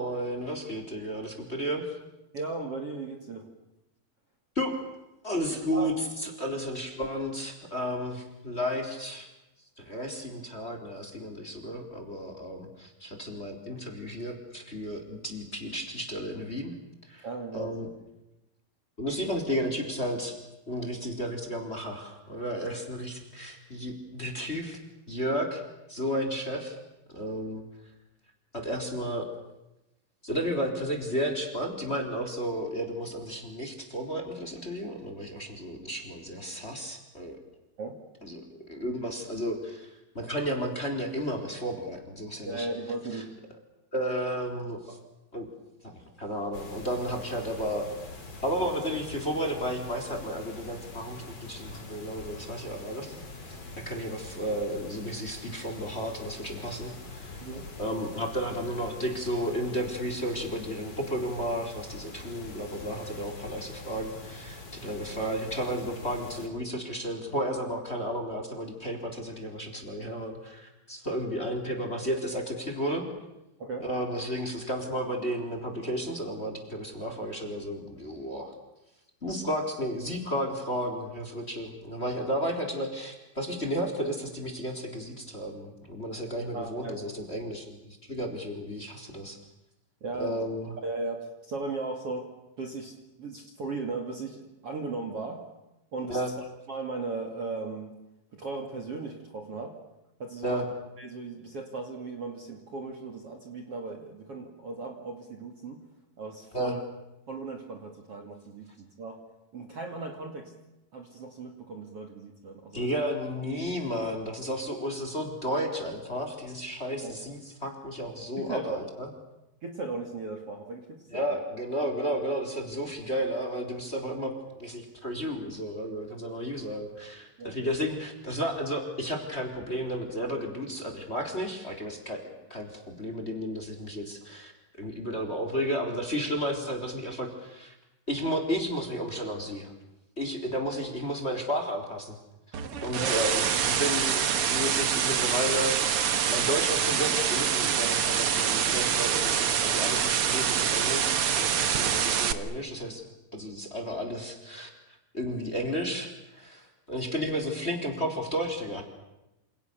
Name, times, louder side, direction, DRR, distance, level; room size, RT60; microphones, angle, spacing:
voice 1, 0.0-1.9 4.6-4.8 5.2-9.3 9.8-16.7 17.0-17.3 17.5-17.9 19.0-20.4 20.7-24.8 25.1-25.6 25.9-26.8 27.1-27.6 28.5-29.3 30.2-37.4 38.2-38.4 38.7-42.7 43.1-43.2 43.9-45.0 45.3-45.5 45.8-47.9 48.4-53.2 53.8-57.4 57.8-73.0 73.8-78.5 79.2-89.4 90.1-90.7 96.1-96.3 100.4-100.6 106.5-106.7 112.7-119.1 121.1-132.2 132.5-134.5 134.8-137.8 138.1-139.7 140.2-142.2 142.8-145.8 146.3-153.0 153.3-154.7 155.1-158.8, equal, 15° left, 5 dB, 3.8 m, -33 dB
voice 2, 2.3-3.5 5.5-5.9 17.2-17.7 37.8-38.0 42.4-43.3 44.9-45.0 57.4-57.7 73.6-73.9 86.5-87.0 90.0-90.4 90.8-92.3 92.6-95.5 95.9-96.2 96.7-97.9 98.3-99.8 100.2-100.7 101.0-105.8 106.2-106.8 107.3-109.2 109.5-110.5 110.9-112.9 117.0-117.1 118.4-118.9 119.6-121.2 127.4-127.6 143.0-143.1, right 3 dB, 40° right, 3 dB, 3.1 m, -37 dB
sound 1, 46.5-66.5, left 3 dB, 45° left, 6.1 m, -44 dB
sound 2, 142.5-152.3, right 8 dB, 70° right, 1.3 m, -26 dB
28.5 x 28.0 x 7.0 m, 0.94 s
omnidirectional pair, 4.7 m